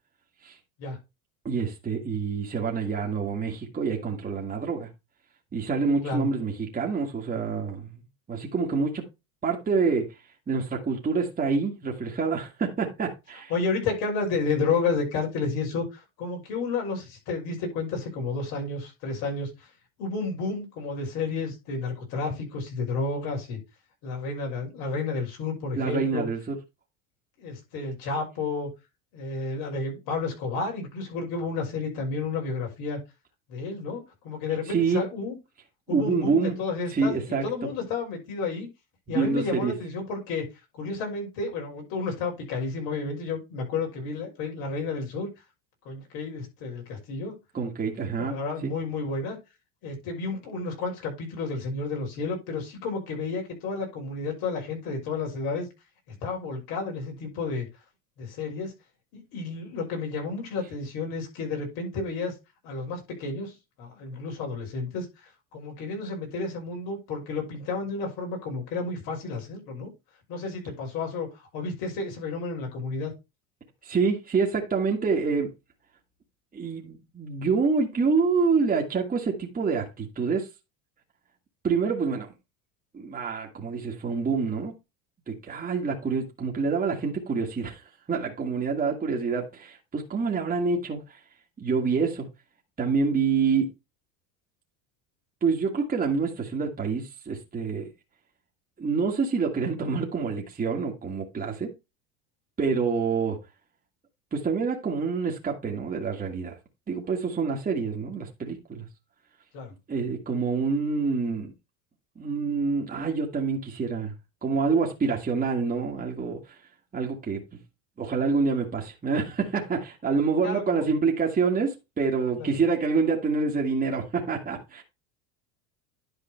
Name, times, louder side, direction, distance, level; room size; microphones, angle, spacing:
voice 1, 1.4-4.9 5.5-7.9 8.3-9.0 9.4-10.0 10.5-13.5 25.7-26.6 34.7-35.0 35.9-36.6 36.9-37.4 39.1-39.7 47.5-48.4 48.6-48.7 73.8-75.5 76.5-80.5 81.6-82.3 82.9-84.7 85.3-87.8 88.1-91.2 91.6-92.3 92.8-93.7 95.4-97.9 98.8-101.7 102.6-103.4 104.3-106.6 106.9-108.8 109.9-111.5 112.2-114.1 114.4-116.4 116.9-117.4 118.0-124.8, right 5 dB, 20° right, 2.0 m, -27 dB
voice 2, 13.5-19.5 20.0-23.6 24.0-26.3 27.4-28.7 29.1-33.0 33.5-35.4 35.9-38.7 39.1-40.5 40.8-45.3 45.8-47.4 48.2-49.4 49.8-55.7 56.2-57.7 58.2-58.7 59.1-62.3 62.6-63.5 63.8-65.1 65.5-69.9 70.3-71.3 71.5-73.1 109.5-109.7 120.4-120.9 122.4-122.6, left 4 dB, 65° left, 6.0 m, -31 dB
10.5 x 4.8 x 4.5 m
supercardioid pair, 115°, 40 cm